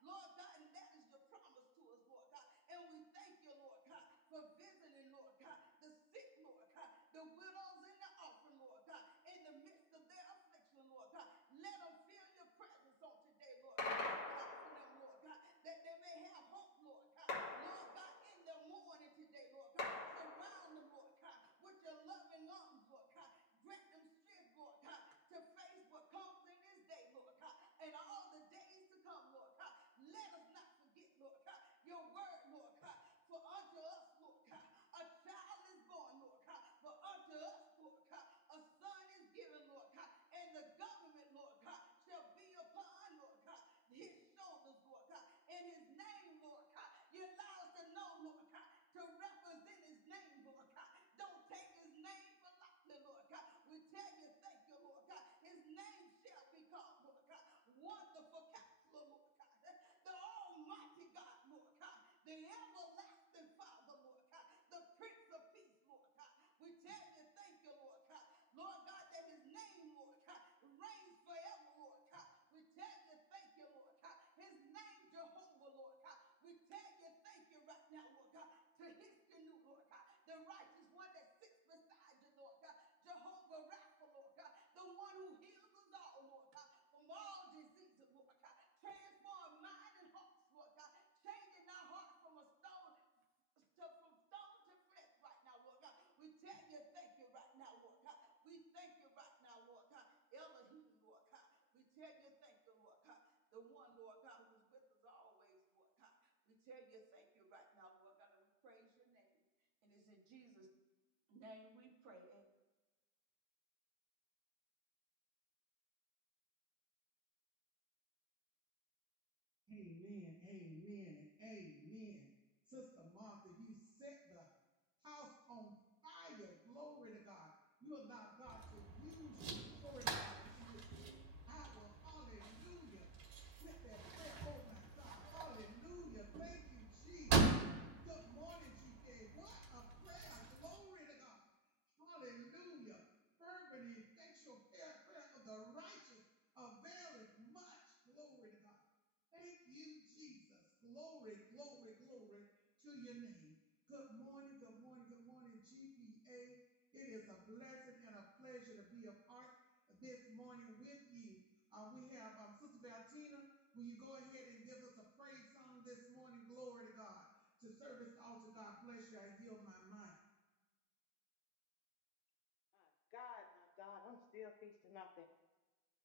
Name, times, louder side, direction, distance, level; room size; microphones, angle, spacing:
voice 1, 0.0-92.9 93.6-100.1 100.3-109.3 109.8-110.7 111.3-112.4, right 3 dB, 45° right, 1.5 m, -59 dB
sound 1, 13.8-15.2 17.3-18.5 19.8-20.9, left 2 dB, 25° left, 1.7 m, -45 dB
voice 2, 119.7-122.3 122.7-124.5 125.0-125.8 126.0-127.5 127.8-131.0 131.5-133.1 133.6-137.6 138.0-141.5 142.0-143.0 143.4-146.2 146.5-148.8 149.3-152.4 152.8-153.5 153.9-156.6 156.9-159.5 159.9-161.4 161.7-163.4 163.7-170.1, right 1 dB, 10° right, 0.8 m, -56 dB
sound 2, 128.4-140.8, right 3 dB, 75° right, 1.9 m, -43 dB
voice 3, 172.7-175.3, left 7 dB, 50° left, 0.5 m, -55 dB
12.0 x 4.5 x 2.5 m
supercardioid pair, 170°, 40 cm